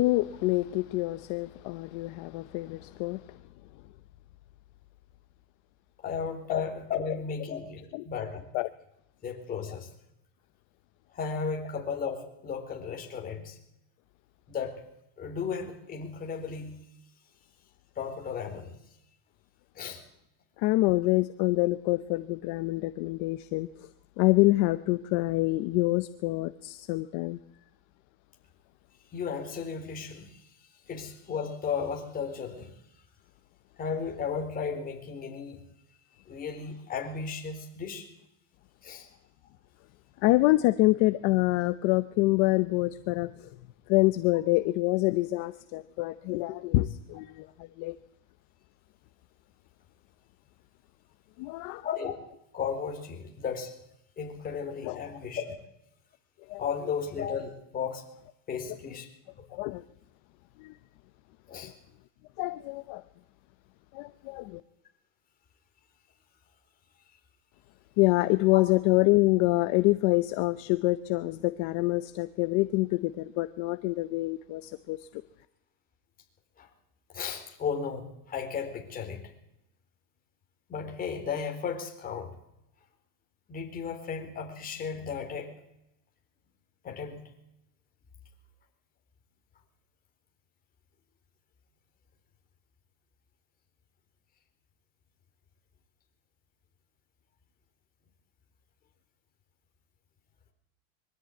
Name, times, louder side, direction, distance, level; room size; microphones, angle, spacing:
voice 1, 0.0-3.4 6.5-6.6 7.9-8.1 8.5-8.7 20.6-23.9 24.2-27.4 40.2-43.6 43.9-48.0 51.4-51.8 54.8-55.0 56.5-56.6 58.7-58.8 59.5-59.8 60.6-60.8 61.6-61.7 62.4-63.0 63.9-64.6 68.0-75.2, left 20 dB, 50° left, 0.8 m, -26 dB
voice 2, 6.0-8.4 9.2-9.9 11.1-13.6 14.5-14.7 15.2-16.8 18.0-18.7 19.7-20.0 29.1-30.4 30.9-32.7 33.8-35.6 36.3-38.1 38.8-39.1 51.8-52.1 52.5-53.7 54.2-55.6 56.6-58.0 58.5-59.1 59.4-59.5 61.5-61.7 76.6-76.7 77.1-79.3 80.7-82.3 83.5-85.5 86.8-87.2, left 6 dB, 25° left, 4.2 m, -34 dB
23.5 x 13.0 x 9.4 m
cardioid pair, 170°, 37 cm